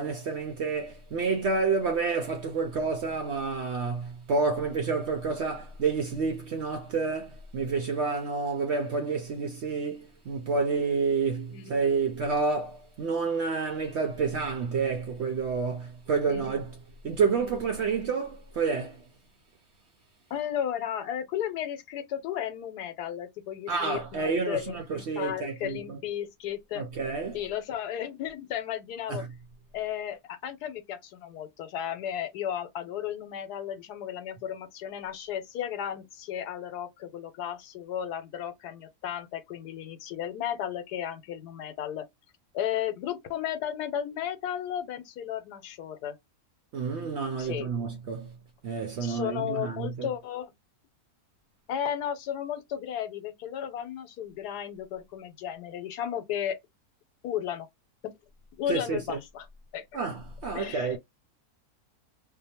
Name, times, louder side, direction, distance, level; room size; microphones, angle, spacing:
voice 1, 0.0-16.7 17.0-19.0 23.7-26.0 26.8-27.4 29.1-29.3 46.7-48.3 48.6-50.1 58.7-59.0 59.9-61.0, right 4 dB, 70° right, 0.6 m, -29 dB
voice 2, 20.3-26.8 27.3-29.2 29.7-42.1 42.5-46.2 47.4-47.7 49.0-50.5 51.7-56.6 57.2-57.7 58.0-58.2 58.6-59.5 59.7-60.0 60.5-61.0, left 10 dB, 90° left, 1.2 m, -34 dB
2.7 x 2.1 x 2.7 m
omnidirectional pair, 1.6 m